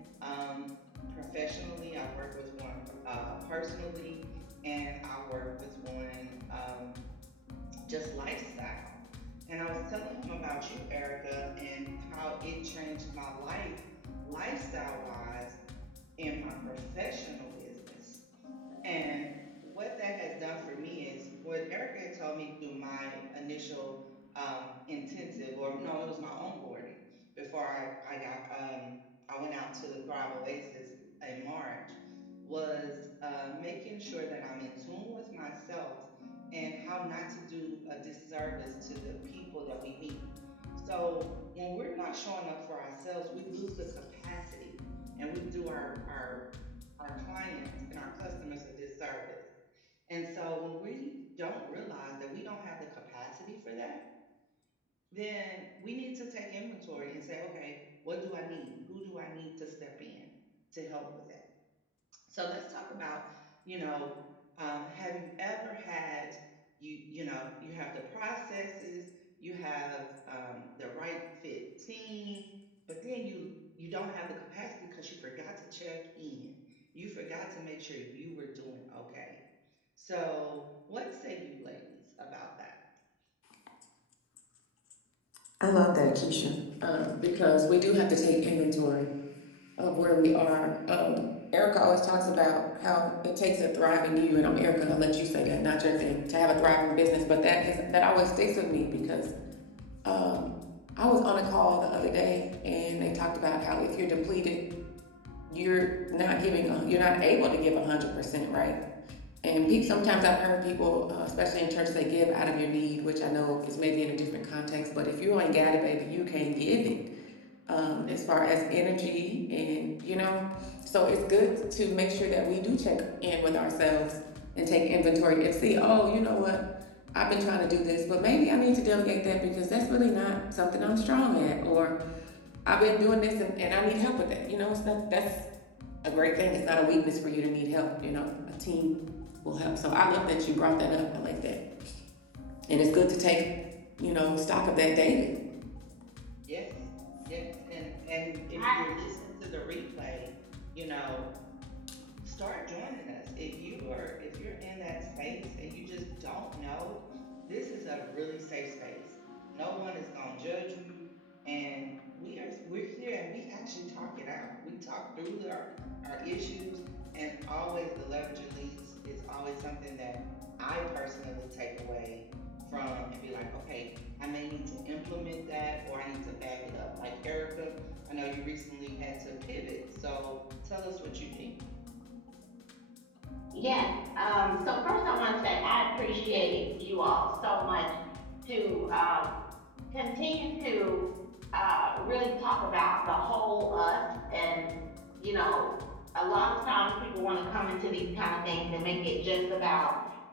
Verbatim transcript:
Um, professionally, I work with one uh, personally, and I work with one um, just lifestyle. And I was telling him about you, Erica, and how it changed my life, lifestyle-wise, in my professional business. And what that has done for me is what Erica had told me through my initial um, intensive, or no, it was my onboarding before I, I got um, I went out to the Thrive Oasis in March, was uh, making sure that I'm in tune with myself and how not to do a disservice to the people that we meet. So when we're not showing up for ourselves, we lose the capacity and we do our, our, our clients and our customers a disservice. And so when we don't realize that we don't have the capacity for that, then we need to take inventory and say, okay, what do I need? Who do I need to step in to help with that? So let's talk about, you know, um, have you ever had, you you know, you have the processes, you have um, the right fit team, but then you you don't have the capacity because you forgot to check in. You forgot to make sure you were doing okay. So what say you ladies about that? I love that, Keisha, uh, because we do have to take inventory of where we are. Um, Erica always talks about how it takes a thriving you, and I'm Erica, I'll let you say that, not your thing, to have a thriving business, but that is, that always sticks with me because um, I was on a call the other day and they talked about how if you're depleted, you're not giving, you're not able to give one hundred percent, right? And people, sometimes I've heard people, uh, especially in church, say give out of your need, which I know is maybe in a different context, but if you ain't got it, baby, you can't give it. Um, as far as energy and, you know, so it's good to make sure that we do check in with ourselves and take inventory and see, oh, you know what, I've been trying to do this, but maybe I need to delegate that because that's really not something I'm strong at, or I've been doing this and, and I need help with that. You know, it's not, that's a great thing. It's not a weakness for you to need help. You know, a team will help. So I love that you brought that up. I like that. And it's good to take, you know, stock of that daily. Yes. Yes, and, and if you're listening to the replay, you know, start joining us. If you are, if you're in that space and you just don't know, this is a really safe space. No one is gonna judge you, and we are we're here and we actually talk it out. We talk through our, our issues, and always the leveraging leads is always something that I personally take away from and be like, okay, I may need to implement that or I need to back it up. Like Erica, I know you recently had to pivot, so tell us what you think. Yes, um, so first I want to say I appreciate you all so much to um, continue to uh, really talk about the whole us, and you know, a lot of times people want to come into these kind of things and make it just about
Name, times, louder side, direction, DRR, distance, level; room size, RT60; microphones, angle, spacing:
voice 1, 0.2-0.7 1.1-4.2 4.6-7.0 7.9-9.0 9.5-13.8 14.2-15.5 16.2-18.2 18.8-19.3 19.6-23.9 24.3-27.0 27.4-29.0 29.3-30.8 31.2-31.8 32.4-32.9 33.2-36.0 36.5-40.2 40.9-41.3 41.5-44.7 45.2-46.4 47.0-49.4 50.1-54.0 55.1-57.8 58.0-60.3 60.7-61.4 62.3-64.1 64.6-66.3 66.8-69.0 69.4-72.4 72.9-73.5 73.8-76.5 76.9-79.4 80.0-80.6 80.9-82.7 109.6-110.0 117.8-118.3 121.4-121.7 140.0-140.2 146.4-146.7 147.3-150.3 150.7-151.3 152.0-157.0 157.5-159.0 159.5-161.1 161.4-165.7 166.0-166.8 167.1-170.2 170.6-172.2 172.7-173.9 174.2-177.7 178.0-180.4 180.6-181.5, right 2 dB, 40° right, 0 dB, 0.5 m, -42 dB
voice 2, 85.6-86.5 86.8-89.1 89.8-91.2 91.5-99.2 100.1-100.5 101.0-104.6 105.5-108.7 109.4-116.9 117.7-120.4 120.9-121.5 121.8-122.9 123.2-124.0 124.6-126.6 127.2-131.9 132.7-135.2 136.0-138.3 138.7-138.9 139.5-141.5 142.7-143.4 144.0-145.3, left 3 dB, 85° left, 3 dB, 0.4 m, -27 dB
voice 3, 183.5-188.0 188.4-189.4 189.9-191.0 191.5-194.0 194.3-194.7 195.2-195.7 196.1-200.0, right 1 dB, 10° left, -10 dB, 1.5 m, -30 dB
4.4 x 2.1 x 2.9 m, 1.0 s
head